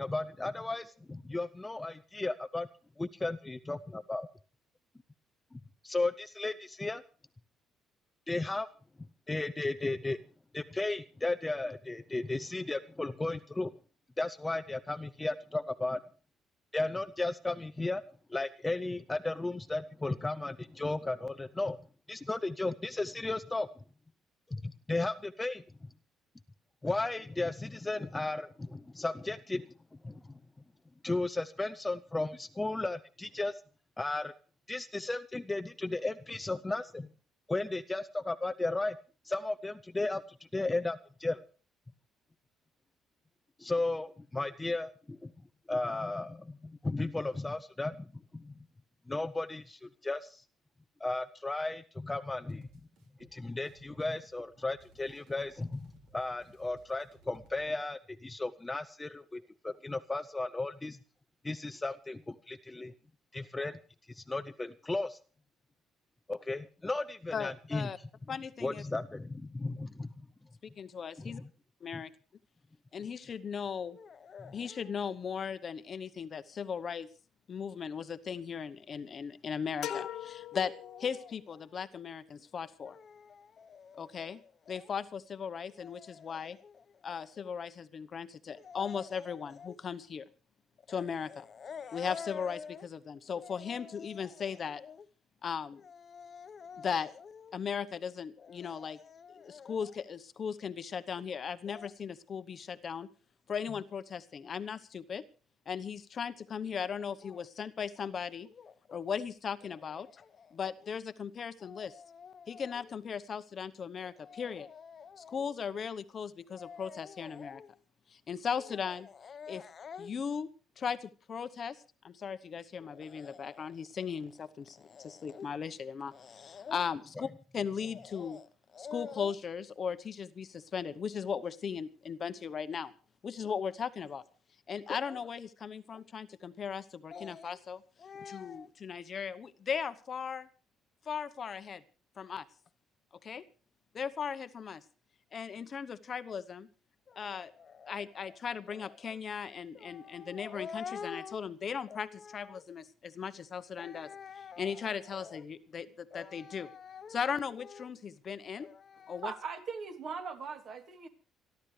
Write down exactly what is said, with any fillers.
about it. Otherwise, you have no idea about which country you're talking about. So these ladies here, they have the the the the, the pain that they, they, they, they see their people going through. That's why they are coming here to talk about it. They are not just coming here like any other rooms that people come and they joke and all that. No, this is not a joke. This is a serious talk. They have the pain. Why their citizens are subjected to suspension from school and the teachers are this the same thing they did to the M Ps of Nasser when they just talk about their right. Some of them today, up to today, end up in jail. So, my dear uh, people of South Sudan, nobody should just uh, try to come and intimidate you guys or try to tell you guys and or try to compare the issue of Nasser with Burkina Faso and all this. This is something completely different. It is not even close. Okay? Not even uh, an uh, inch. The funny thing What's is, happening? Speaking to us, he's American, and he should know. He should know more than anything that civil rights movement was a thing here in, in, in, in America that his people, the Black Americans, fought for. Okay? They fought for civil rights, and which is why uh, civil rights has been granted to almost everyone who comes here to America. We have civil rights because of them. So for him to even say that, um, that America doesn't, you know, like schools can, schools can be shut down here. I've never seen a school be shut down for anyone protesting. I'm not stupid. And he's trying to come here. I don't know if he was sent by somebody or what he's talking about, but there's a comparison list. He cannot compare South Sudan to America, period. Schools are rarely closed because of protests here in America. In South Sudan, if you try to protest, I'm sorry if you guys hear my baby in the background, he's singing himself to, to sleep. Um, school can lead to school closures or teachers be suspended, which is what we're seeing in, in Bantu right now, which is what we're talking about. And I don't know where he's coming from, trying to compare us to Burkina Faso, to, to Nigeria. We, they are far, far, far ahead from us, okay? They're far ahead from us. And in terms of tribalism, uh, I, I try to bring up Kenya and, and, and the neighboring countries, and I told him they don't practice tribalism as, as much as South Sudan does. And he tried to tell us that, you, they, that, that they do. So I don't know which rooms he's been in or what. I, I think he's one of us. I think it's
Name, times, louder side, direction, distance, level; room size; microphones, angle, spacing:
voice 1, 0.0-2.7 3.0-4.3 5.5-7.0 8.3-8.7 9.3-10.2 10.5-13.7 14.2-16.0 16.7-18.0 18.3-21.8 22.1-23.7 24.5-25.6 26.8-29.8 30.0-30.3 31.0-33.6 34.0-34.3 34.7-37.1 37.5-39.0 39.2-40.2 40.5-41.4 43.6-45.3 45.7-48.5 49.1-50.4 51.0-52.7 53.3-61.0 61.4-62.9 63.3-63.8 64.1-65.2 66.3-67.9 68.6-70.1 71.2-71.5 71.9-72.0 74.4-74.5, left 2 dB, 15° left, 0.6 m, -35 dB
sound 1, 52.5-57.6, right 2 dB, 85° right, 5.0 m, -62 dB
voice 2, 67.3-68.0 68.3-68.8 70.8-71.4 71.8-72.1 72.9-77.1 77.5-90.3 90.9-95.1 95.4-103.1 103.5-105.2 105.7-117.8 118.1-120.5 120.8-128.5 128.7-132.9 133.2-134.2 134.7-140.5 141.1-141.8 142.2-142.5 143.2-143.4 143.9-144.8 145.3-146.7 147.1-159.3, left 7 dB, 40° left, 0.9 m, -38 dB
sound 2, 79.8-81.6, left 13 dB, 70° left, 0.7 m, -41 dB
voice 3, 159.2-161.1, right 5 dB, 50° right, 2.9 m, -40 dB
28.5 x 11.5 x 3.3 m
cardioid pair, 130°, 0 cm